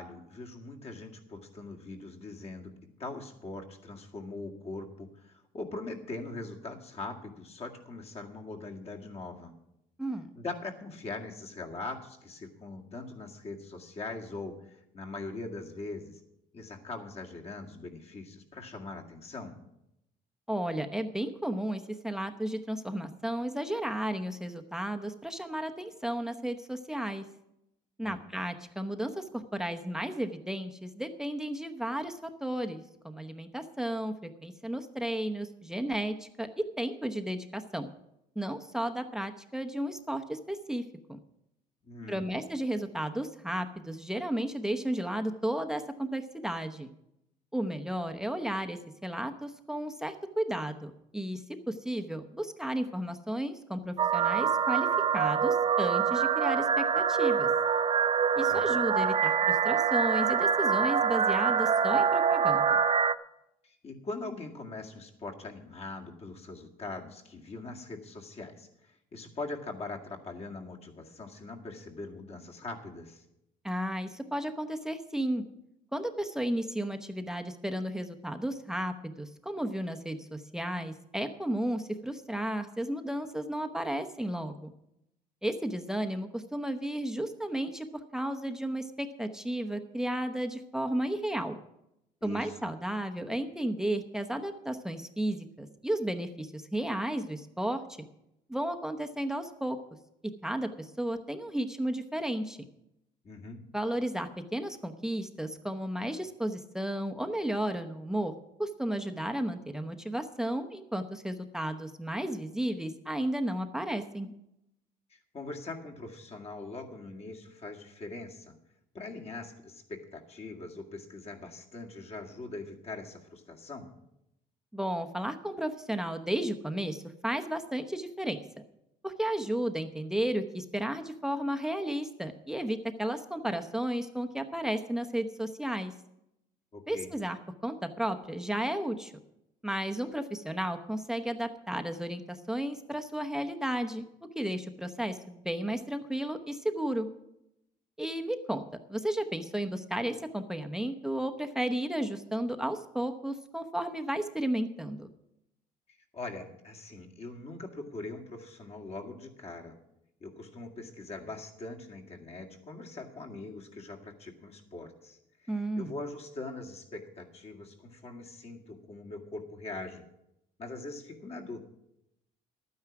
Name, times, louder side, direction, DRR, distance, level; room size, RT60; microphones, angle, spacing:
voice 1, 0.0-2.7 3.0-9.5 10.3-16.2 16.5-19.6 28.0-28.2 41.9-42.3 58.5-58.6 63.6-73.3 92.2-92.6 103.2-103.6 115.1-118.6 118.9-123.9 136.7-137.1 155.9-159.8 160.2-170.0 170.6-171.6, left 3 dB, 35° left, 1 dB, 2.0 m, -42 dB
voice 2, 10.0-10.3 20.5-27.2 28.0-37.9 38.4-40.8 41.1-41.2 42.1-46.9 47.5-54.9 55.1-57.5 58.4-62.8 73.6-75.4 75.9-84.7 85.4-91.6 92.2-97.8 98.5-99.8 100.4-102.6 103.7-108.3 108.6-114.3 124.7-128.4 129.0-135.9 136.9-137.4 137.6-139.1 139.6-144.0 144.3-147.1 148.0-148.6 148.9-155.1 165.5-165.9, right 1 dB, 5° right, 8 dB, 0.9 m, -33 dB
sound 1, 54.0-63.1, right 7 dB, 35° right, 0.6 m, -25 dB
12.0 x 9.5 x 6.0 m, 0.82 s
cardioid pair, 110°, 17 cm